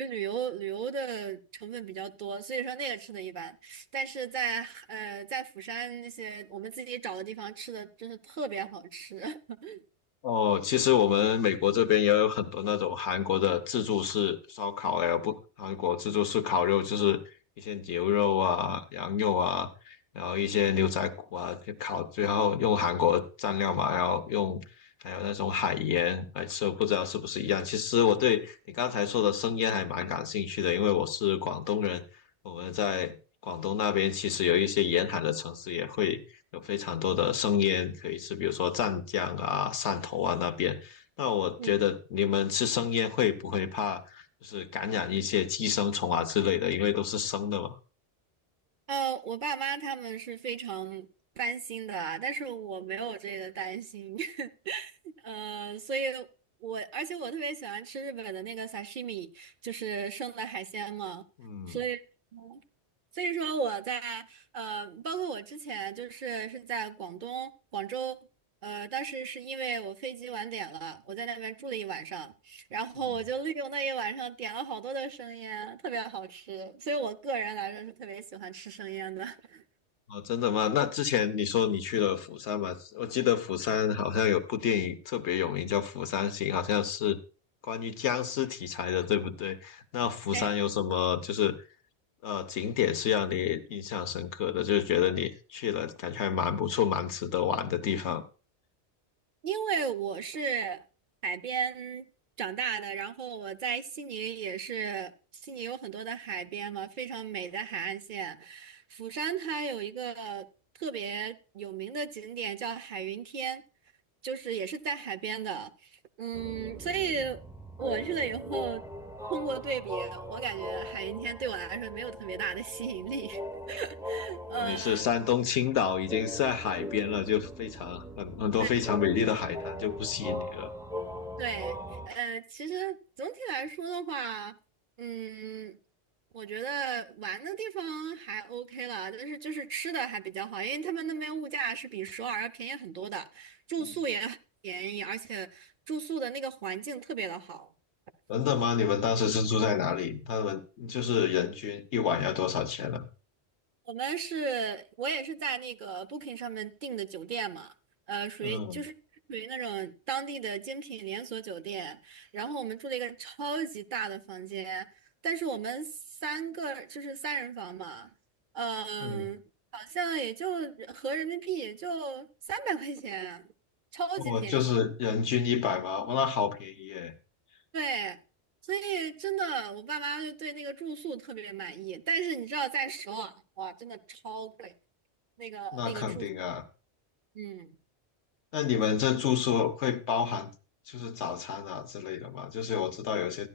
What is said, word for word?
旅游旅游的成分比较多，所以说那个吃的一般。但是在呃在釜山那些我们自己找的地方吃的真是特别好吃。哦，其实我们美国这边也有很多那种韩国的自助式烧烤哎，不，韩国自助式烤肉就是一些牛肉啊、羊肉啊，然后一些牛仔骨啊，就烤，最后用韩国蘸料嘛，然后用还有那种海盐来吃，不知道是不是一样。其实我对你刚才说的生腌还蛮感兴趣的，因为我是广东人，我们在广东那边其实有一些沿海的城市也会有非常多的生腌可以吃，比如说湛江啊、汕头啊那边。那我觉得你们吃生腌会不会怕就是感染一些寄生虫啊之类的？因为都是生的嘛。呃，我爸妈他们是非常担心的啊，但是我没有这个担心。呃，所以我而且我特别喜欢吃日本的那个 sashimi，就是生的海鲜嘛，所嗯。以所以说我在呃，包括我之前就是是在广东广州，呃，当时是因为我飞机晚点了，我在那边住了一晚上，然后我就利用那一晚上点了好多的生腌，特别好吃，所以我个人来说是特别喜欢吃生腌的。哦，真的吗？那之前你说你去了釜山嘛？我记得釜山好像有部电影特别有名，叫《釜山行》，好像是关于僵尸题材的，对不对？那釜山有什么就是呃景点是让你印象深刻的，就是觉得你去了感觉还蛮不错、蛮值得玩的地方？因为我是海边长大的，然后我在悉尼也是，悉尼有很多的海边嘛，非常美的海岸线。釜山它有一个特别有名的景点叫海云天，就是也是在海边的。嗯，所以我去了以后，通过对比，我感觉海云天对我来说没有特别大的吸引力。你是呃，山东青岛，已经是在海边了，就非常很很多非常美丽的海滩，就不吸引你了。对，呃，其实总体来说的话，嗯，我觉得玩的地方还 OK 了，但是就是吃的还比较好，因为他们那边物价是比首尔要便宜很多的，住宿也很便宜，而且住宿的那个环境特别的好。真的吗？你们当时是住在哪里？他们就是人均一晚要多少钱呢？我们是，我也是在那个 Booking 上面订的酒店嘛，呃，属于就嗯。是属于那种当地的精品连锁酒店，然后我们住了一个超级大的房间，但是我们三个就是三人房嘛，嗯，嗯，好像也就合人民币也就三百块钱，超级我就便宜。是人均一百吗？哇，那好便宜耶！对，所以真的，我爸妈就对那个住宿特别满意，但是你知道在首尔，哇，真的超贵。那个那肯那个住，定啊。嗯，那你们这住宿会包含就是早餐啊之类的吗？就是我知道有些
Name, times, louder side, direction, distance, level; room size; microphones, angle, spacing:
voice 1, 0.0-9.8 41.6-41.7 48.9-51.1 51.4-55.0 55.2-56.3 56.6-61.2 61.7-62.0 62.3-62.6 63.1-68.2 68.6-79.6 90.3-90.5 99.4-100.8 101.2-102.1 102.4-105.1 105.4-110.5 110.8-113.6 114.2-115.9 116.2-117.4 117.8-118.8 119.3-123.4 123.7-125.0 128.6-128.7 131.4-134.5 135.0-135.8 136.3-144.4 144.6-147.7 153.9-157.7 158.1-158.9 159.3-164.9 165.2-165.9 166.2-168.1 168.5-169.4 169.7-173.5 173.9-174.7 177.7-178.2 178.6-184.7 185.4-186.3 187.3-187.8, right 6 dB, 55° right, 0.7 m, -35 dB
voice 2, 10.2-17.2 17.6-24.6 25.0-32.0 32.4-33.2 33.4-36.2 36.5-47.7 61.4-61.8 80.1-87.2 87.6-91.6 92.2-98.2 124.5-130.7 148.3-153.1 158.4-158.8 169.0-169.3 174.2-177.1 185.7-186.6 188.5-190.5 190.9-193.5, left 9 dB, 80° left, 1.1 m, -28 dB
sound 1, 116.3-132.1, equal, 5° right, 0.5 m, -40 dB
14.5 x 11.0 x 2.2 m
omnidirectional pair, 1.1 m